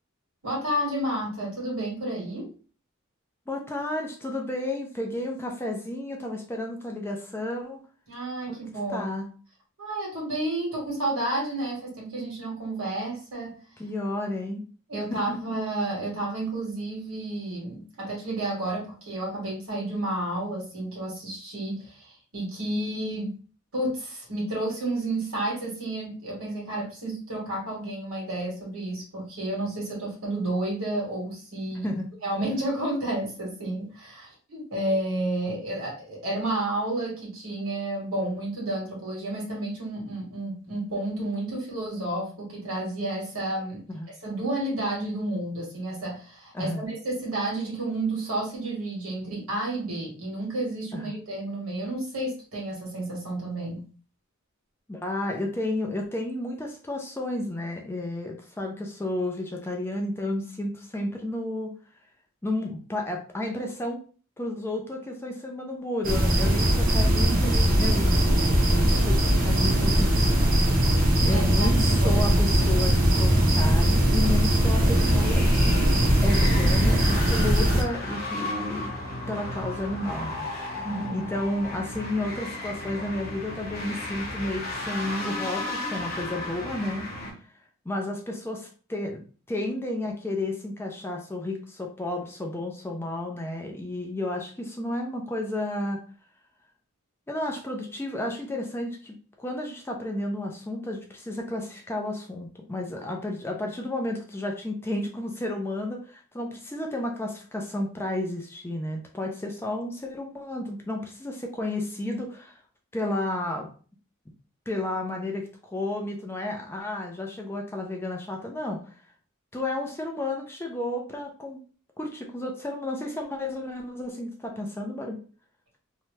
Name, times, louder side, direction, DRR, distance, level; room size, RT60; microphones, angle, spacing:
voice 1, 0.4-2.5 8.1-9.1 9.8-13.5 14.9-23.3 23.7-31.9 32.2-43.8 44.2-53.8 71.3-72.3 80.8-81.3, right 1 dB, 80° right, -3 dB, 1.4 m, -31 dB
voice 2, 3.5-7.8 8.5-8.6 8.9-9.3 13.8-14.6 15.3-15.4 31.8-32.1 43.9-44.1 46.5-46.8 50.9-51.1 54.9-61.7 62.4-64.0 64.4-68.3 68.8-70.6 70.9-75.9 76.2-78.9 79.3-80.9 81.1-87.1 87.9-89.2 89.5-96.0 97.3-112.6 112.9-113.7 114.7-118.8 119.5-121.6 122.0-125.2, left 1 dB, 10° left, 1 dB, 0.3 m, -32 dB
sound 1, 66.0-77.8, equal, 40° right, 0.8 m, -21 dB
sound 2, 74.4-87.3, left 1 dB, 45° left, 0.9 m, -34 dB
2.8 x 2.2 x 3.1 m, 0.40 s
head